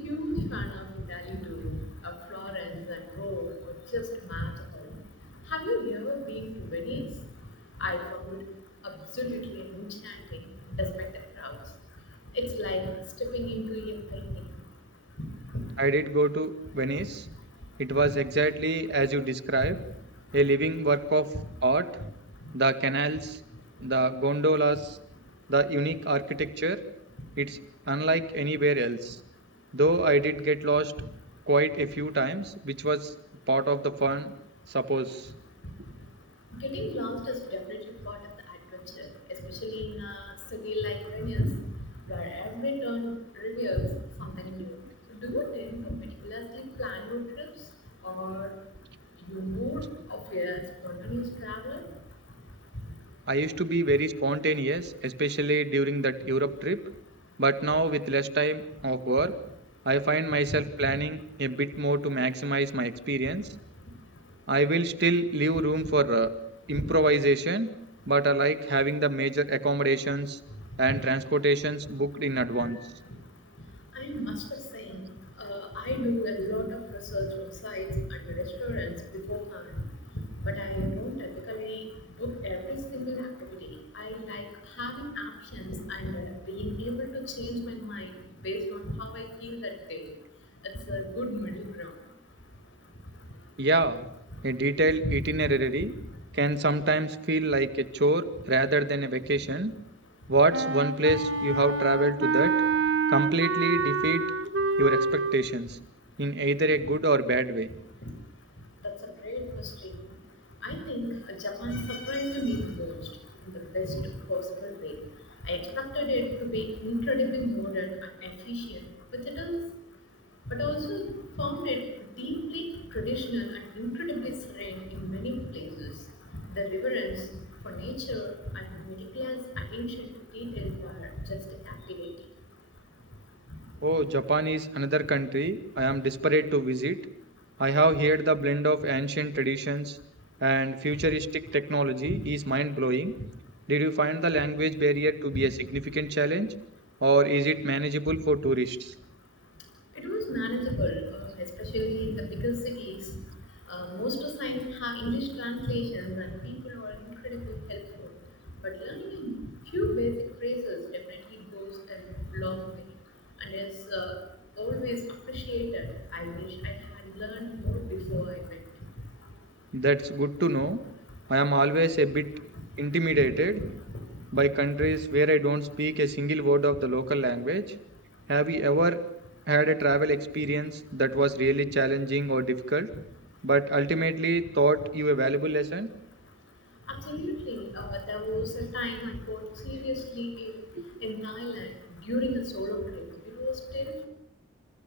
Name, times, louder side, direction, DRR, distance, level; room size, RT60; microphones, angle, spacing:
voice 1, 0.0-4.9 5.5-7.1 7.8-8.4 9.1-10.2 10.8-11.1 11.4-11.5 12.3-12.9 13.2-14.2 15.2-15.3 19.6-19.7 36.6-37.8 38.1-38.2 38.9-39.1 39.5-40.3 40.6-41.5 42.1-43.9 44.2-44.7 45.1-46.0 46.2-47.5 48.0-48.5 49.3-49.8 50.1-51.8 66.7-66.8 73.9-75.0 75.4-76.8 77.1-77.9 78.3-79.6 80.4-81.8 82.2-84.5 84.8-88.1 88.4-90.1 90.9-91.9 95.0-95.5 108.0-108.1 108.8-108.9 109.2-109.7 110.6-113.0 113.5-114.9 115.5-117.9 118.2-118.8 119.1-119.6 120.5-121.1 121.4-121.8 122.2-122.7 122.9-125.9 126.3-127.2 127.6-129.4 129.7-130.1 130.3-131.4 131.7-132.1 145.3-145.4 150.0-153.0 153.7-156.9 157.2-158.1 158.6-159.3 159.7-160.1 160.4-160.8 161.5-162.0 162.3-162.6 163.4-164.1 164.6-165.0 165.3-165.9 166.1-166.8 167.0-168.4 173.1-173.3 186.9-190.5 191.0-191.7 192.0-193.1 193.4-194.1, left 1 dB, 75° left, 7 dB, 6.7 m, -33 dB
voice 2, 15.8-17.2 17.8-19.8 20.3-21.3 21.6-21.9 22.5-23.4 23.8-25.0 25.5-26.8 27.4-27.6 27.9-29.2 29.7-30.9 31.5-33.1 33.5-34.3 34.7-35.3 44.6-44.7 53.3-56.8 57.4-59.3 59.9-63.4 64.5-66.3 66.7-67.7 68.1-70.4 70.8-72.8 93.6-94.1 94.4-95.9 96.3-99.7 100.3-102.5 103.1-104.2 104.8-105.8 106.2-107.7 133.8-137.0 137.6-140.0 140.4-143.1 143.7-146.5 147.0-148.9 169.7-170.8 171.3-172.3 172.8-173.6 174.3-177.6 178.3-179.0 179.5-182.9 183.4-185.9, right 2 dB, 55° right, 11 dB, 2.1 m, -25 dB
Wind instrument woodwind instrument, 100.5-105.4, right 4 dB, 75° right, 2.1 m, -27 dB
29.5 x 28.0 x 7.0 m, 0.70 s
head